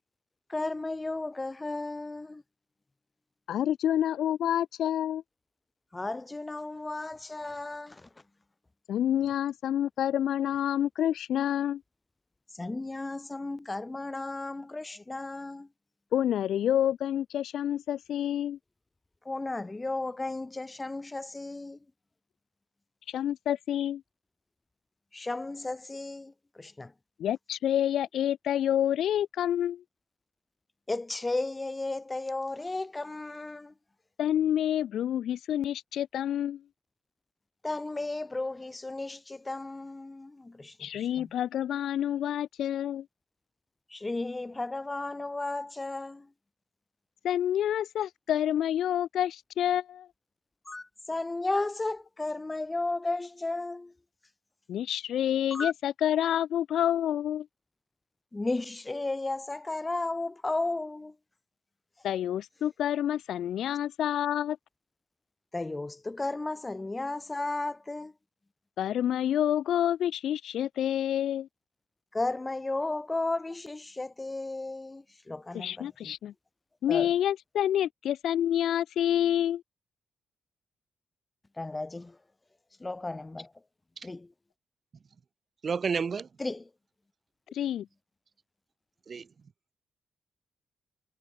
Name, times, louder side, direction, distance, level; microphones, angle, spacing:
voice 1, 0.5-2.4 5.9-8.1 12.5-15.7 19.2-21.8 25.1-26.9 30.9-33.7 37.6-41.3 43.9-46.3 50.7-53.9 55.5-55.7 58.3-61.1 65.5-68.1 72.1-76.1 76.9-77.1 81.6-82.2 82.8-83.5 84.0-84.3 86.4-86.6, left 2 dB, 25° left, 0.8 m, -34 dB
voice 2, 3.5-5.2 8.9-11.8 16.1-18.6 23.1-24.0 27.2-29.8 34.2-36.6 40.8-43.1 47.2-50.1 54.7-57.5 62.0-64.6 68.8-71.5 75.5-76.3 76.8-79.6 87.5-87.9, left 11 dB, 80° left, 0.3 m, -28 dB
voice 3, 85.6-86.3 89.1-89.3, right 5 dB, 50° right, 1.7 m, -30 dB
supercardioid pair, 55°, 0 cm